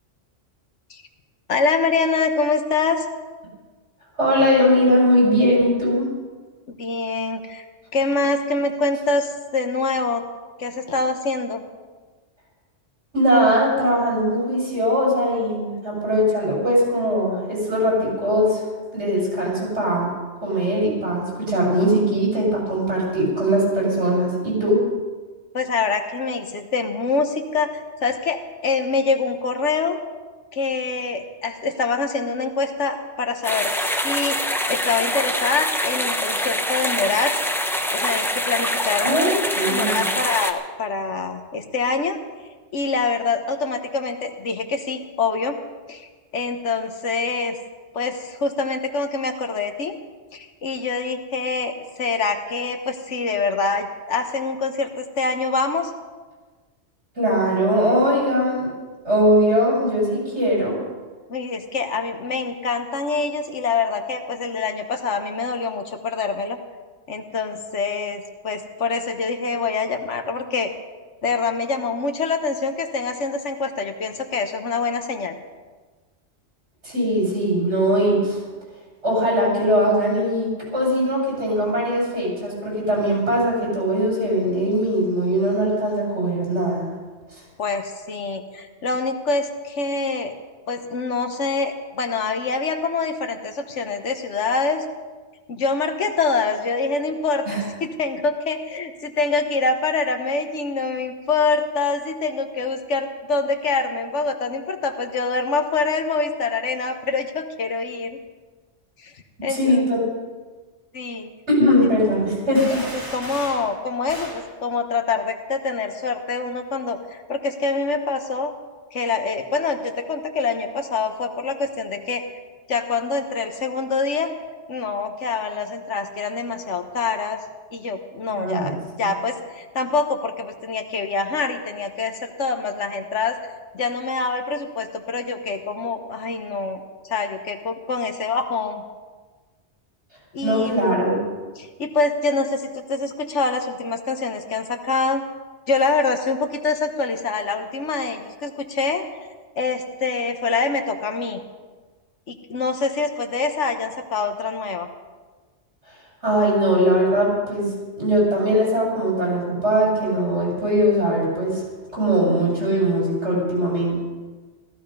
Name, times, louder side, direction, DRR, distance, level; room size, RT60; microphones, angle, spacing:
voice 1, 1.5-3.1 6.7-7.6 7.9-10.2 10.6-11.6 25.5-30.0 30.5-34.4 34.7-37.3 37.9-39.3 39.6-42.2 42.7-45.6 45.9-46.1 46.3-47.6 47.9-50.0 50.3-55.9 61.3-66.6 67.1-70.7 71.2-75.3 87.6-90.4 90.7-94.8 95.5-108.2 109.0-109.1 109.4-109.8 110.9-111.3 113.1-118.5 118.9-122.2 122.7-124.3 124.7-127.4 127.7-133.4 133.7-138.8 140.3-140.9 141.6-145.2 145.7-149.0 149.6-151.4 152.3-154.9, left 4 dB, 75° left, 6 dB, 1.5 m, -25 dB
voice 2, 4.2-6.1 13.1-18.7 18.9-20.1 20.4-24.8 39.0-40.1 57.2-58.7 59.0-60.8 76.8-78.4 79.0-86.9 87.3-87.4 97.5-97.6 109.5-110.0 111.5-112.9 128.3-129.1 140.4-141.2 155.9-156.0 156.2-161.6 161.9-164.0, equal, 65° right, -4 dB, 7.0 m, -20 dB
sound 1, 33.4-40.5, equal, ahead, 0.7 m, -24 dB
sound 2, 112.5-113.7 114.1-114.4, equal, 15° right, 3.2 m, -35 dB
15.5 x 14.5 x 5.4 m, 1.4 s
omnidirectional pair, 1.2 m